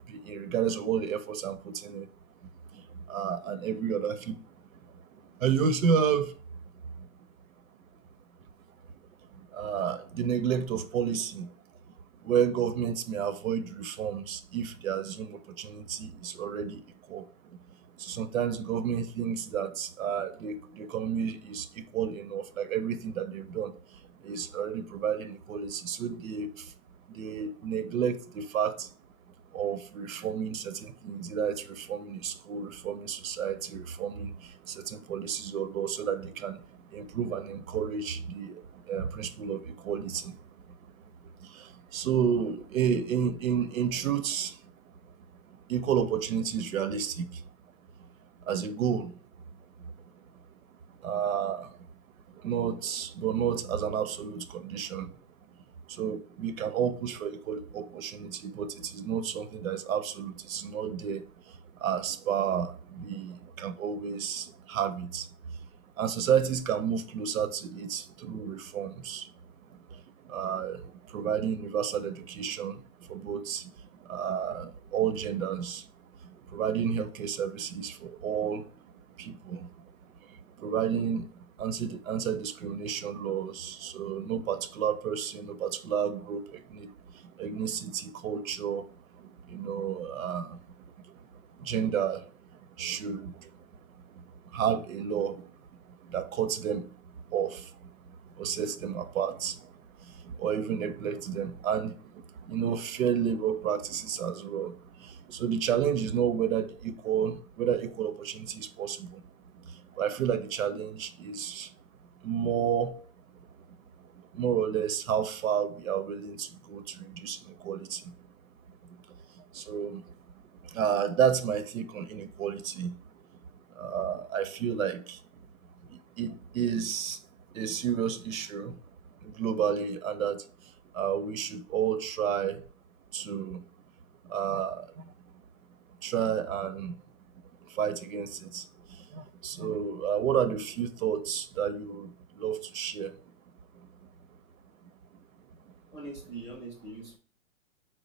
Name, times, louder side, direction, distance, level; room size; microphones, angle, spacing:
voice 1, 0.1-2.1 2.7-4.4 4.7-6.4 6.8-7.1 9.3-11.6 11.9-12.0 12.2-26.7 27.1-28.9 29.3-44.9 45.5-47.5 48.0-48.1 48.4-49.2 49.8-50.6 50.9-51.9 52.3-55.2 55.9-65.7 66.0-69.3 69.7-75.9 76.2-90.6 90.9-93.7 94.0-95.5 95.8-111.8 112.2-113.0 113.3-113.4 113.7-118.2 118.7-120.1 120.6-123.2 123.7-125.4 125.8-127.2 127.5-128.8 129.2-132.6 133.1-133.6 134.2-135.4 136.0-137.0 137.6-143.2 143.7-144.1 145.7-145.8, right 8 dB, 80° right, 0.7 m, -32 dB
voice 2, 145.9-147.2, right 3 dB, 5° left, 0.6 m, -42 dB
4.5 x 2.1 x 3.9 m
hypercardioid pair, 160°, 40 cm